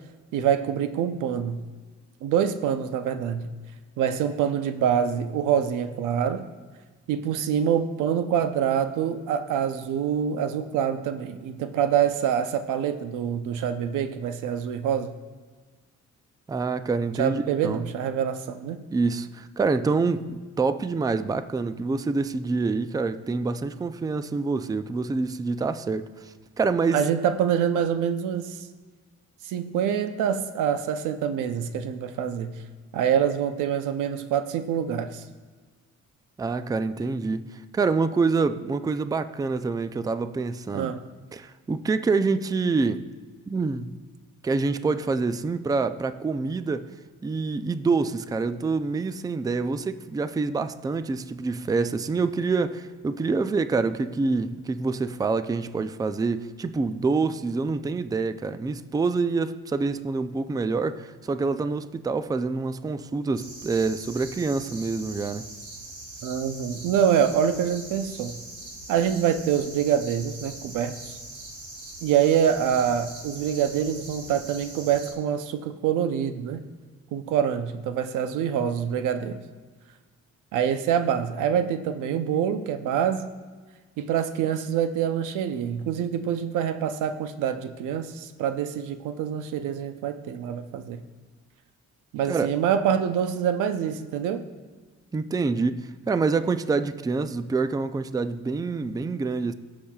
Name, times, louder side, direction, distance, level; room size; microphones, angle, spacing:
voice 1, 0.3-1.6 2.2-3.5 4.0-6.4 7.1-15.1 17.2-18.8 26.9-28.7 29.4-32.6 32.9-35.2 40.7-41.0 66.2-68.4 68.9-71.2 72.0-76.6 77.1-79.4 80.5-83.3 84.0-91.0 92.1-94.5, right 8 dB, 90° right, 0.6 m, -25 dB
voice 2, 16.5-17.8 18.9-27.0 36.4-40.9 41.3-43.0 43.5-44.0 44.4-46.9 47.2-65.4 92.3-92.5 95.1-99.5, right 4 dB, 15° right, 0.4 m, -26 dB
sound 1, 63.3-75.1, right 2 dB, 65° right, 2.6 m, -42 dB
19.0 x 6.6 x 2.3 m
cardioid pair, 90°, 30 cm